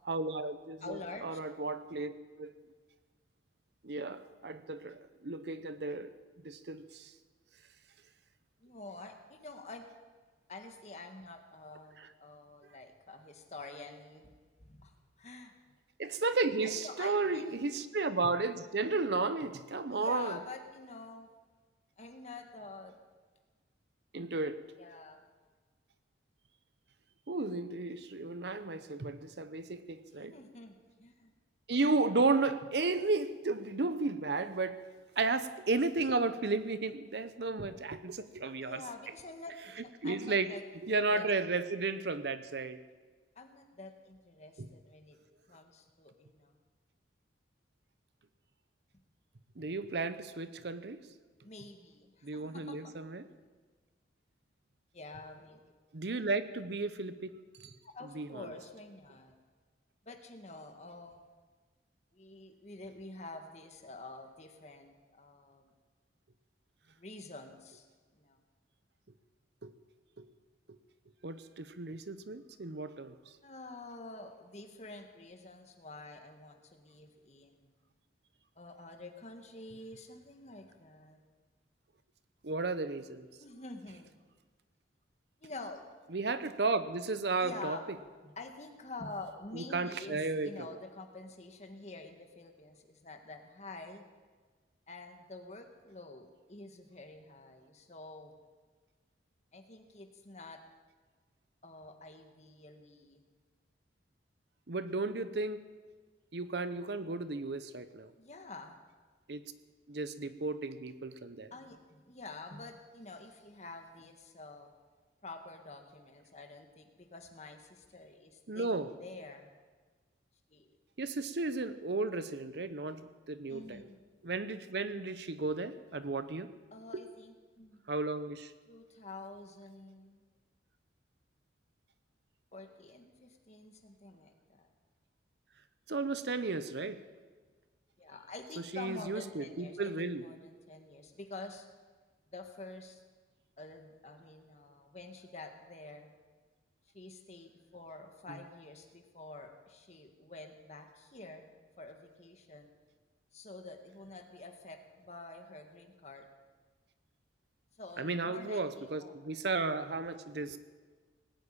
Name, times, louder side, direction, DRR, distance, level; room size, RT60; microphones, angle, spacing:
voice 1, 0.0-2.1 2.4-2.5 3.8-6.1 6.4-7.1 16.0-20.4 24.1-24.6 27.3-30.4 31.7-34.8 35.2-38.8 40.0-40.5 40.8-42.8 44.6-44.7 49.6-51.0 52.2-53.2 55.9-57.4 57.6-57.7 58.1-58.5 69.6-69.7 70.2-70.3 70.7-70.8 71.2-73.1 82.4-83.3 86.1-87.8 89.5-90.7 104.7-105.6 106.3-108.1 109.3-109.4 109.9-111.5 118.5-118.9 121.0-123.9 124.2-126.5 126.9-127.0 127.9-128.5 135.9-137.0 138.7-140.2 158.0-160.6, right 3 dB, 65° right, 12 dB, 0.8 m, -34 dB
voice 2, 0.8-1.4 8.6-9.9 10.5-14.3 14.6-15.5 16.6-17.7 19.9-21.3 22.0-23.0 24.8-25.2 30.0-31.3 38.6-40.6 41.1-41.6 43.3-45.2 45.5-46.6 51.4-52.9 54.9-55.6 57.9-59.4 60.0-61.2 62.1-65.6 67.0-67.9 68.1-68.4 73.4-77.7 78.5-81.2 83.4-84.2 85.4-85.8 87.4-87.9 88.2-94.0 94.9-98.3 99.5-100.6 101.6-103.2 108.2-108.8 111.5-114.7 115.2-119.5 120.5-120.7 123.5-124.0 126.7-127.8 128.7-130.2 132.5-134.7 138.0-141.6 142.3-143.0 143.6-146.1 146.9-151.4 151.8-152.7 153.3-156.3 157.8-159.2, left 2 dB, 40° left, 5 dB, 1.6 m, -48 dB
19.0 x 8.3 x 8.9 m, 1.4 s
head